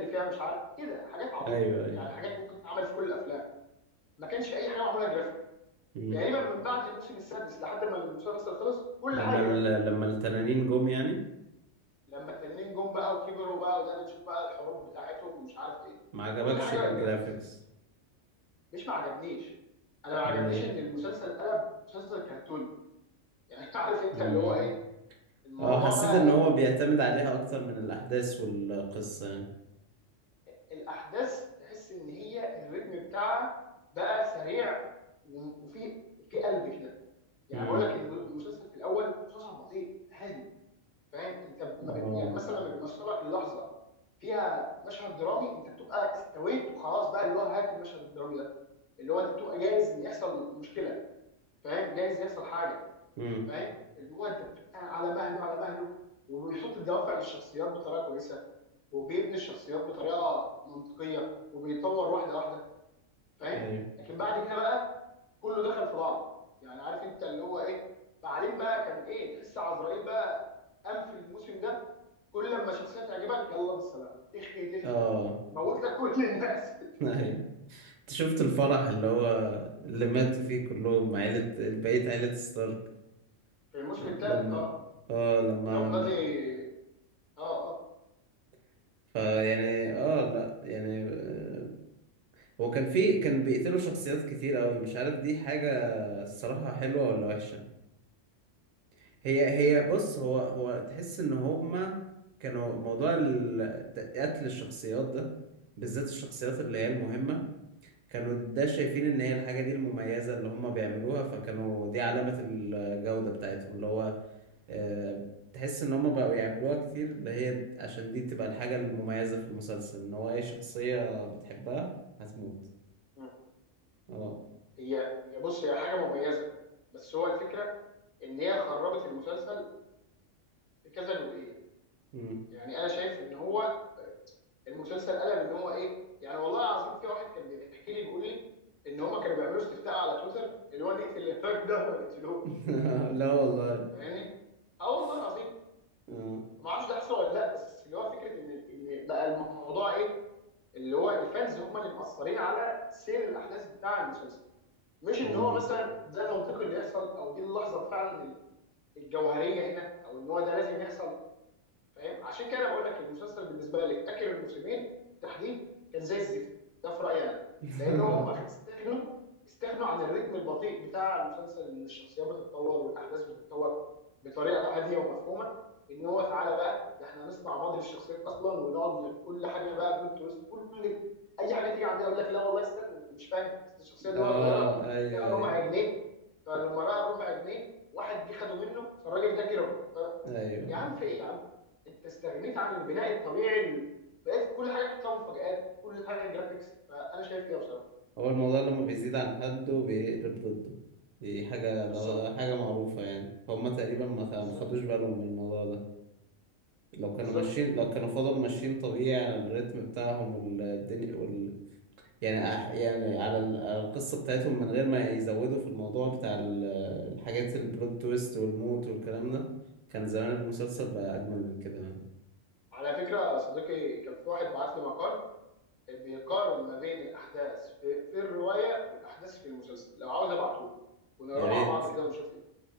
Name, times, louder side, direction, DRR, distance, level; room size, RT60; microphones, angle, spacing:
voice 1, 0.0-1.6 1.9-3.4 4.2-5.3 6.1-9.5 12.1-15.9 16.4-17.1 18.7-19.5 20.0-21.6 21.9-22.7 23.5-24.7 25.4-26.4 30.7-33.5 33.9-34.8 35.2-35.9 36.3-36.9 37.5-39.8 40.1-40.4 41.1-43.6 44.2-48.4 49.0-50.9 51.6-52.8 53.5-53.7 54.0-54.3 54.7-55.9 56.3-58.4 58.9-61.2 61.5-62.6 63.4-63.6 64.0-64.8 65.4-66.2 66.6-67.8 68.2-70.4 70.8-71.8 72.3-74.9 75.5-76.9 83.7-84.7 85.7-86.6 87.4-87.8 123.2-123.3 124.8-126.5 126.9-127.7 128.2-129.6 130.9-131.5 132.5-133.7 134.0-134.1 134.7-135.9 136.2-137.6 137.9-138.3 138.8-142.4 143.9-144.3 144.8-145.5 146.6-150.1 150.7-154.3 155.0-158.3 159.0-161.1 162.0-164.8 165.2-165.6 165.9-166.4 166.8-167.3 167.8-168.3 168.7-169.0 169.6-173.2 173.5-173.7 174.2-175.5 175.9-180.9 181.4-183.5 183.8-184.6 185.1-185.9 186.5-187.6 187.9-190.1 190.7-191.4 191.9-193.8 194.2-195.5 195.8-196.4 196.9-197.8 201.9-202.1 204.5-204.6 207.2-207.4 222.7-225.2 225.9-230.7 231.2-232.4, left 2 dB, 50° left, -2 dB, 0.7 m, -33 dB
voice 2, 1.5-2.0 5.9-6.2 9.1-11.2 16.1-17.2 20.2-20.6 24.1-24.6 25.6-29.5 37.5-37.8 41.8-42.3 53.2-53.4 63.5-63.8 74.8-75.3 77.0-77.4 77.7-82.8 84.0-84.6 85.1-86.1 89.1-91.7 92.6-97.6 99.2-101.9 102.4-105.3 105.8-107.4 108.1-114.1 114.7-115.2 115.5-121.9 122.4-122.5 124.1-124.4 132.1-132.4 142.4-143.9 146.1-146.4 155.2-155.6 167.6-168.3 184.1-185.5 190.2-190.9 198.2-200.7 201.2-205.8 206.9-211.5 212.2-219.4 219.9-222.0 231.3-231.7, right 3 dB, 85° right, 3 dB, 1.0 m, -31 dB
3.3 x 2.6 x 2.6 m, 0.85 s
omnidirectional pair, 1.3 m